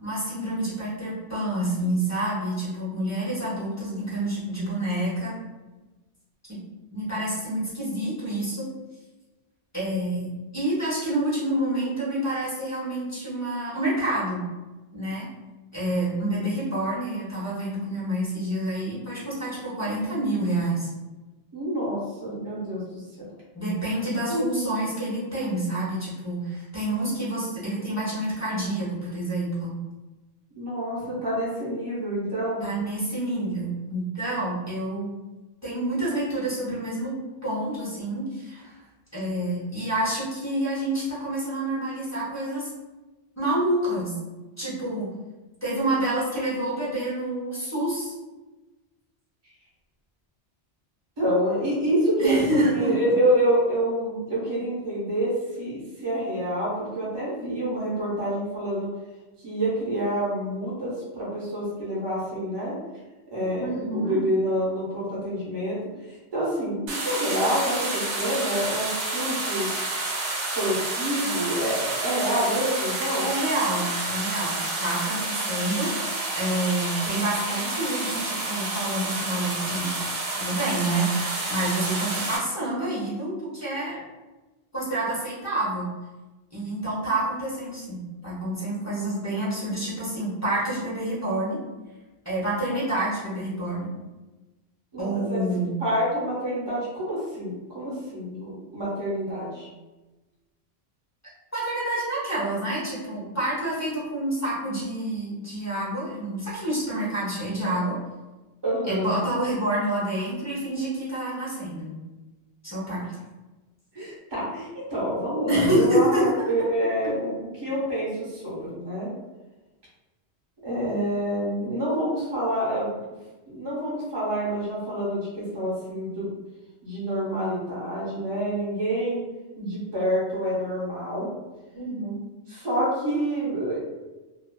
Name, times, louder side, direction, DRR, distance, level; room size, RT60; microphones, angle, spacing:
voice 1, 0.0-5.3 6.5-6.6 6.9-8.6 9.7-10.3 10.5-14.4 14.9-15.2 15.7-20.9 23.5-29.7 32.6-35.1 35.6-37.1 37.4-38.7 39.1-42.7 43.4-44.2 44.6-45.1 45.6-48.1 52.2-53.1 63.6-64.2 73.2-80.0 80.3-81.1 81.5-84.0 84.7-85.9 86.5-91.6 92.2-93.9 95.0-95.8 101.5-108.0 108.9-111.9 112.6-113.0 115.5-116.3 131.7-132.2, right 1 dB, 15° left, -7 dB, 0.7 m, -28 dB
voice 2, 21.5-23.3 24.3-24.4 30.6-32.7 51.2-58.9 59.4-62.7 63.3-65.8 66.1-69.7 70.5-73.3 94.9-99.7 107.6-107.9 108.6-109.2 113.9-119.1 120.6-123.0 123.5-126.4 126.8-129.2 129.6-131.3 132.5-133.8, right 1 dB, 25° right, -7 dB, 0.8 m, -27 dB
sound 1, 66.9-82.4, right 2 dB, 85° right, 0.9 m, -29 dB
2.5 x 2.4 x 2.2 m, 1.1 s
omnidirectional pair, 1.1 m